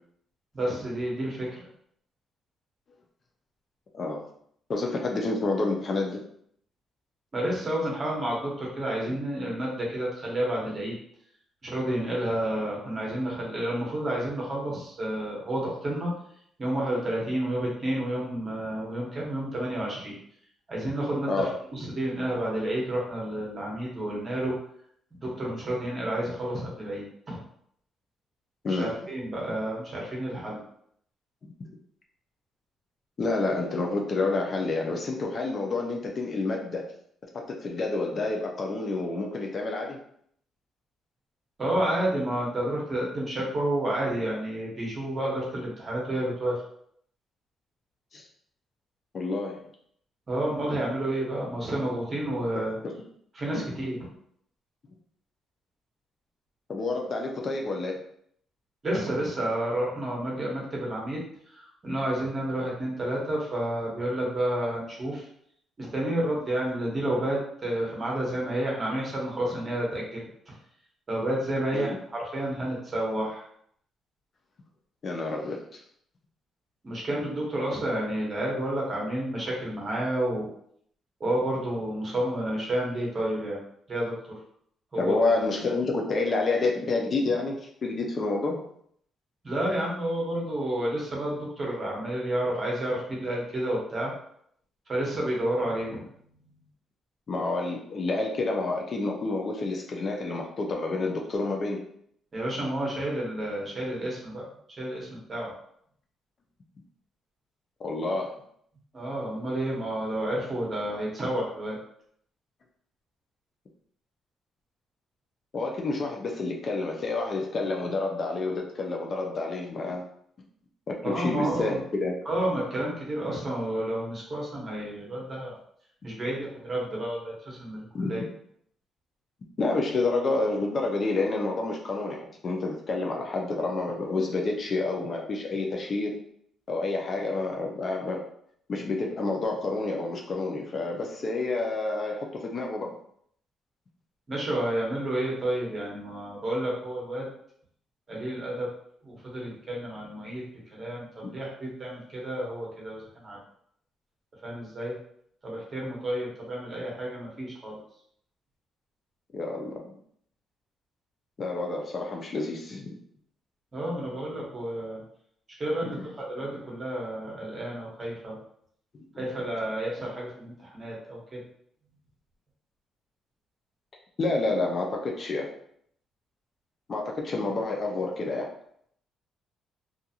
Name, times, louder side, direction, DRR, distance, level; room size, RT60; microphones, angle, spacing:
voice 1, 0.5-1.5 7.3-11.0 11.6-16.1 16.6-20.1 20.7-24.5 25.2-27.4 28.7-30.6 41.6-46.5 50.3-52.7 53.3-54.0 58.8-61.2 61.5-65.2 65.8-70.6 71.1-73.4 76.8-80.5 81.2-83.6 83.9-84.1 84.9-85.1 89.4-94.1 94.9-96.1 102.3-104.4 104.8-105.5 108.9-111.8 121.0-121.8 122.2-125.5 126.0-128.2 144.3-147.3 148.1-148.7 149.0-150.4 150.7-153.4 154.4-154.9 155.4-157.8 163.7-165.0 165.6-168.4 169.2-171.4, right 1 dB, 35° right, -3 dB, 1.1 m, -30 dB
voice 2, 4.7-6.2 21.3-21.5 28.6-29.0 33.2-36.8 37.3-40.0 48.1-48.2 49.1-49.7 52.8-52.9 56.7-58.0 71.7-71.9 75.0-75.8 85.0-88.6 97.3-101.9 107.8-108.4 115.5-120.0 120.9-122.2 127.9-128.2 129.6-136.2 136.7-138.2 138.7-142.9 151.2-151.3 159.3-160.0 161.4-163.0 165.8-166.1 168.9-169.2 174.2-175.5 176.9-178.5, left 3 dB, 45° left, 1 dB, 0.5 m, -29 dB
2.4 x 2.3 x 2.8 m, 0.67 s
cardioid pair, 90°, 0 cm